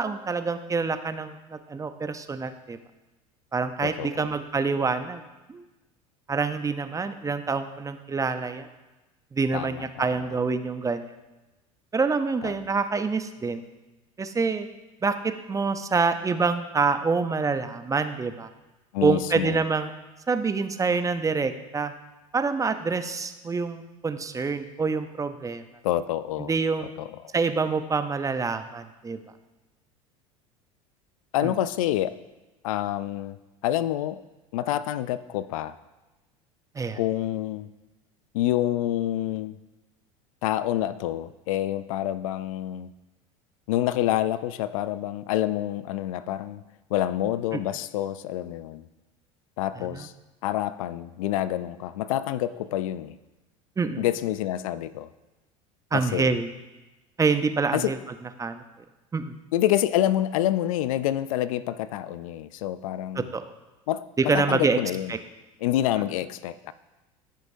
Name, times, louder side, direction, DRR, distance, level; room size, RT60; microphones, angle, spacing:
voice 1, 0.0-2.8 3.5-5.2 5.5-5.6 6.3-8.7 9.3-11.2 11.9-13.6 14.2-14.7 15.0-18.5 19.0-19.9 20.3-21.9 22.3-25.6 26.5-26.9 27.3-29.2 31.4-31.5 36.7-37.0 47.5-47.6 49.9-50.0 53.8-54.0 55.9-56.5 57.2-58.0 58.4-58.6 59.1-59.4 63.2-63.4 64.2-64.8 65.1-65.2, right 4 dB, 20° right, 9 dB, 0.7 m, -26 dB
voice 2, 3.8-4.3 9.5-10.3 12.4-12.5 18.9-19.6 25.8-26.5 27.0-27.3 31.3-32.1 32.6-33.4 33.6-34.2 34.5-35.8 36.9-37.7 38.3-39.6 40.4-42.9 43.7-46.6 46.9-48.8 49.6-50.1 50.4-53.2 54.0-55.1 55.9-56.4 57.7-57.9 59.5-63.3 63.9-65.1 65.6-66.7, left 13 dB, 75° left, 15 dB, 0.5 m, -27 dB
15.5 x 6.3 x 2.7 m, 1.1 s
hypercardioid pair, 80°, 18 cm